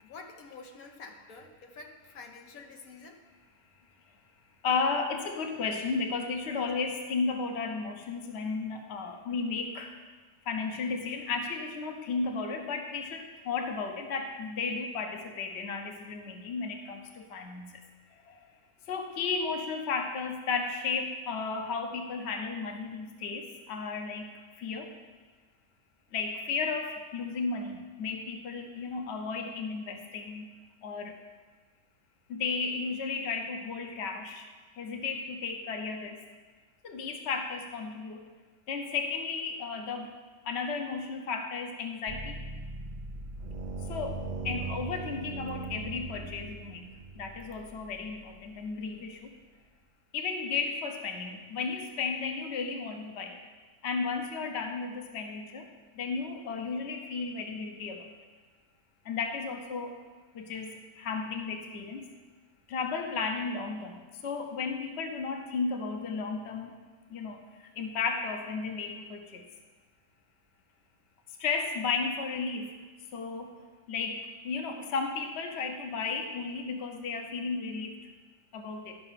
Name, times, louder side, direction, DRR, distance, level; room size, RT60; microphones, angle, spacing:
voice 1, 0.0-3.2 6.5-6.7 9.3-9.4, left 3 dB, 75° left, 3 dB, 1.4 m, -48 dB
voice 2, 4.6-10.0 10.4-17.8 18.1-18.5 18.9-24.9 26.1-30.5 30.8-31.2 32.3-34.5 34.7-36.2 36.8-38.3 38.7-40.1 40.4-42.4 43.9-46.9 47.2-49.3 50.1-53.4 53.8-55.7 55.9-58.1 59.0-60.0 60.3-62.1 62.7-66.8 67.1-69.4 71.4-72.8 73.1-78.0 78.5-79.0, left 4 dB, 50° left, 4 dB, 1.1 m, -34 dB
sound 1, 42.1-48.6, right 3 dB, 55° right, 0.5 m, -39 dB
12.5 x 5.6 x 5.7 m, 1.4 s
omnidirectional pair, 1.5 m